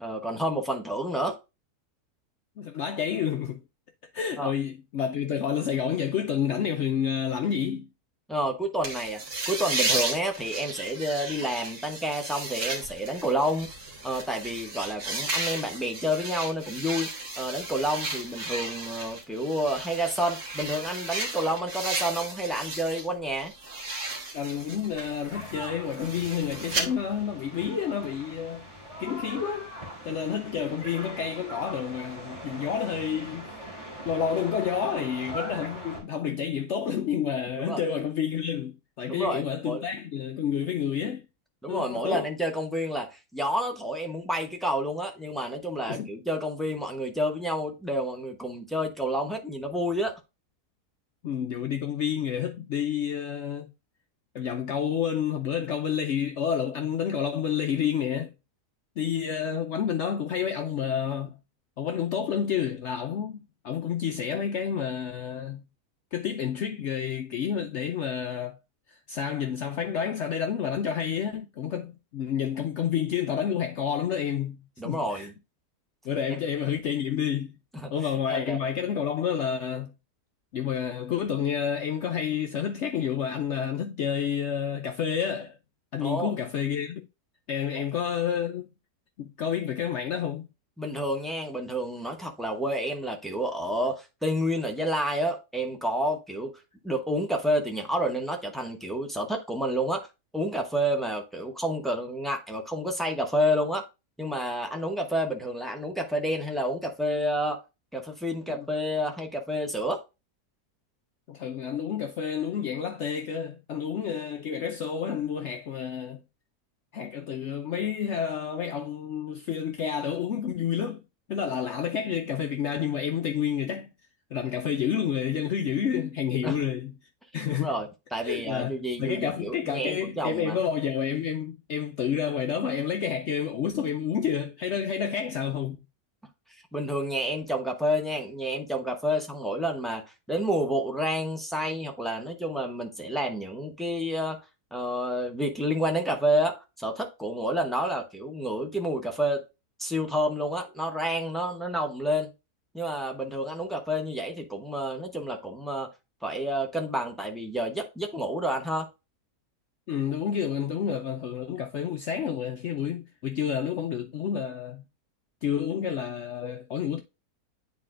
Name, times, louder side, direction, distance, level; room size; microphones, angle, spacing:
voice 1, 0.0-1.4 4.4-4.5 8.3-13.7 14.0-17.1 17.4-23.5 37.6-37.8 39.1-39.8 41.6-50.1 74.8-75.3 77.7-77.9 78.3-78.6 86.0-86.4 90.8-96.5 96.8-100.1 100.3-103.8 104.2-107.6 107.9-110.0 126.4-126.6 127.5-130.6 136.7-144.4 144.7-149.4 149.8-152.3 152.7-155.9 156.2-158.9, equal, ahead, 0.4 m, -29 dB
voice 2, 2.6-3.6 4.1-7.9 24.3-28.6 29.0-29.7 30.0-33.6 34.0-41.2 41.7-42.3 45.9-46.1 51.2-53.7 54.3-58.3 59.0-61.4 61.8-65.6 66.1-68.6 68.9-74.6 74.8-75.3 76.0-77.5 77.9-79.9 80.5-85.6 85.9-87.1 87.5-88.7 89.2-90.5 108.5-108.6 111.3-116.2 116.9-121.0 121.3-123.9 124.3-126.9 127.3-127.7 128.2-135.8 159.9-164.8 165.4-167.0, left 8 dB, 70° left, 0.6 m, -29 dB
sound 1, 8.8-23.1 23.4-26.8, right 2 dB, 70° right, 2.1 m, -34 dB
sound 2, 25.3-36.0, equal, 15° right, 2.7 m, -41 dB
9.5 x 4.0 x 2.4 m
omnidirectional pair, 1.7 m